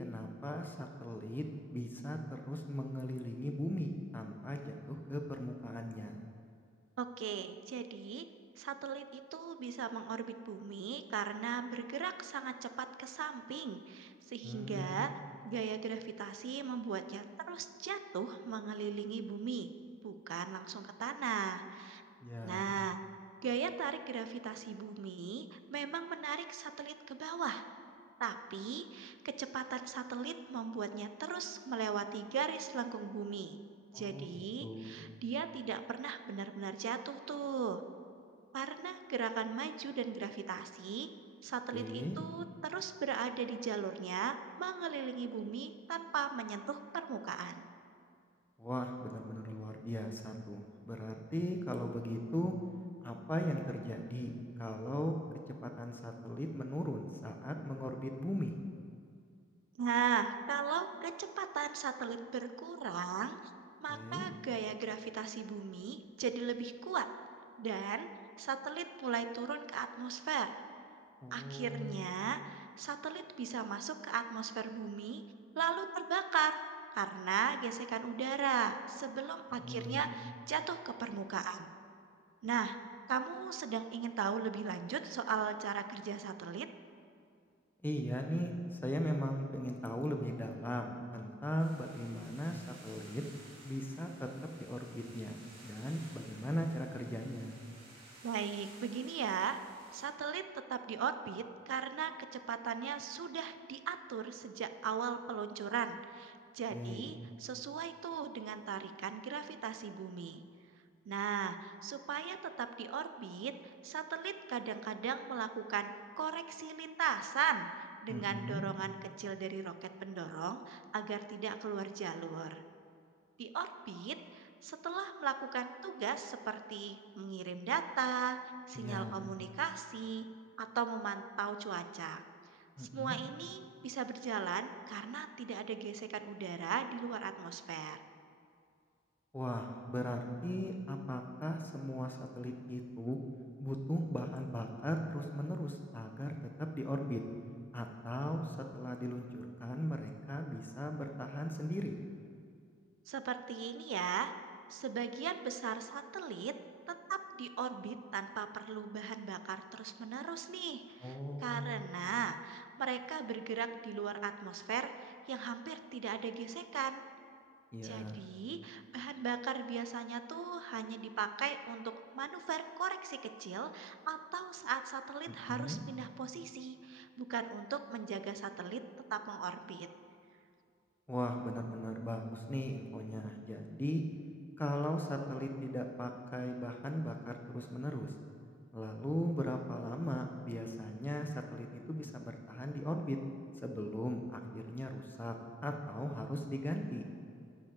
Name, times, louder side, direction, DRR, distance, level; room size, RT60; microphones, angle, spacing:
voice 1, 0.0-6.2 14.4-15.1 22.2-22.7 33.9-35.1 41.7-42.2 48.6-52.5 53.0-54.3 54.6-55.1 55.6-58.6 63.9-64.3 71.2-72.1 79.6-80.1 87.8-93.2 93.6-94.3 94.5-97.6 106.7-107.1 118.1-118.7 128.8-129.2 132.8-133.2 139.3-143.2 143.6-147.2 147.7-152.0 161.0-161.8 167.7-168.2 175.3-175.8 181.1-184.0 184.6-188.1 188.7-193.2 193.6-195.3 195.6-197.0, equal, 10° left, 4 dB, 0.5 m, -39 dB
voice 2, 7.0-8.3 8.6-15.1 15.4-19.7 20.0-22.0 22.4-23.0 23.4-27.6 28.2-33.6 33.9-37.8 38.5-41.1 41.4-47.6 59.8-63.5 63.8-67.1 67.6-68.1 68.4-70.5 71.3-75.2 75.6-76.6 76.9-81.7 82.4-82.8 83.1-86.7 98.2-99.6 99.9-100.4 100.7-110.4 111.1-122.6 123.4-128.4 128.7-130.3 130.6-132.2 132.8-138.0 153.1-154.3 154.7-156.5 156.9-167.0 167.8-178.8 179.1-179.9, right 7 dB, 70° right, 11 dB, 0.3 m, -38 dB
sound 1, 91.6-100.0, right 1 dB, 30° right, 2.0 m, -56 dB
11.0 x 5.1 x 3.7 m, 2.3 s
head